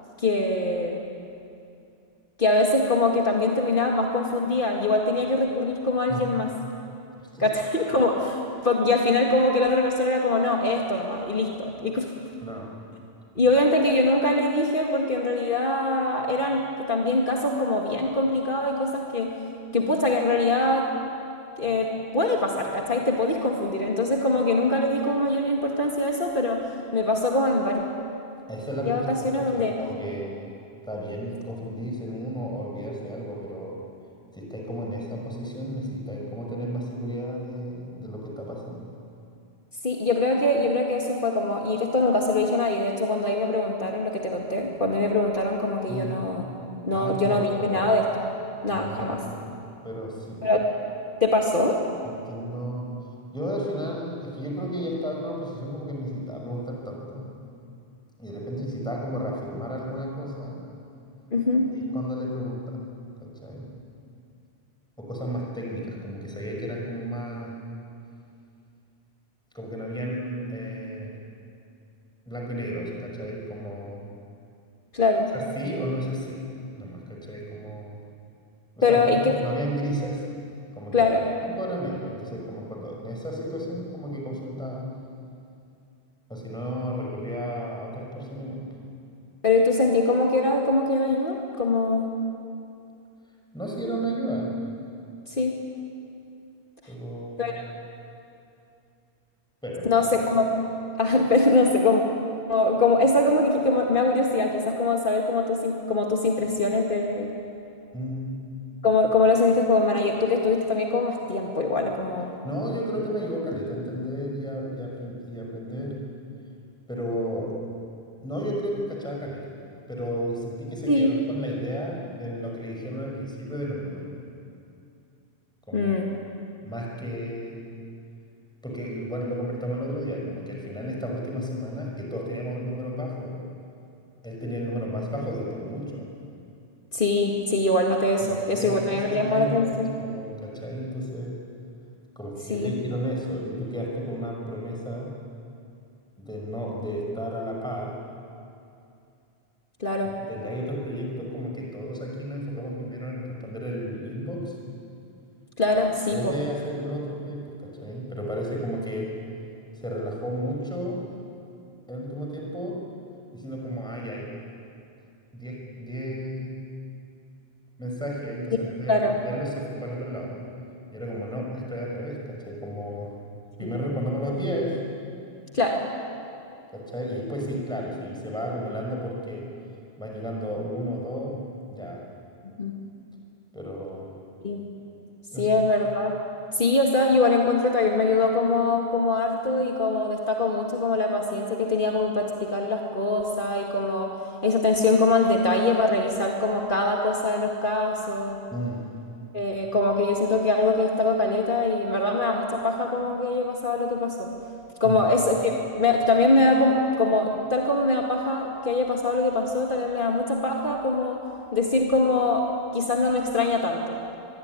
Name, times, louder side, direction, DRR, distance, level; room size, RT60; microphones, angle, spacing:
voice 1, 0.2-1.0 2.4-6.5 7.4-12.1 13.4-19.4 19.7-20.9 21.6-27.8 28.9-29.8 39.8-46.4 46.8-48.1 48.6-49.2 50.4-50.7 51.2-51.8 61.3-61.7 74.9-75.3 78.8-79.3 80.9-81.3 89.4-92.2 95.3-95.6 97.4-97.6 99.8-100.5 101.0-102.0 102.5-107.3 108.8-112.4 120.9-121.2 125.7-126.2 136.9-139.9 142.5-142.7 149.8-150.2 155.6-156.3 168.9-169.2 173.6-173.8 175.5-175.8 182.6-182.8 184.4-184.6 185.4-186.1 186.5-194.1 194.4-198.4 199.3-204.3 204.8-211.2 211.5-212.5 212.7-213.9, left 2 dB, 55° left, 0 dB, 2.3 m, -23 dB
voice 2, 28.5-29.1 29.3-30.3 30.9-33.8 34.3-38.9 45.9-46.2 46.9-47.9 48.7-49.4 49.8-50.5 52.0-53.0 53.3-57.4 58.2-60.7 61.9-62.8 63.2-63.7 65.0-67.6 69.5-71.2 72.3-74.0 75.6-76.4 76.8-78.0 78.8-80.2 80.8-81.2 81.5-84.9 86.3-88.6 93.5-94.5 96.9-97.6 99.6-100.1 107.9-108.3 112.4-116.0 116.9-117.5 118.2-119.5 119.9-124.1 125.7-125.9 126.6-127.6 128.6-133.4 134.2-136.1 138.2-139.7 140.0-141.4 142.2-145.2 146.2-148.0 150.2-154.6 156.1-159.1 159.8-161.0 161.9-162.8 163.3-164.3 165.3-166.6 167.8-170.4 170.9-173.1 173.6-174.8 176.7-179.5 180.0-181.4 181.7-182.0 183.5-184.1 185.3-185.5 198.5-198.8 204.8-205.0, equal, 5° left, -2 dB, 6.1 m, -33 dB
25.0 x 22.5 x 9.8 m, 2.6 s
omnidirectional pair, 1.1 m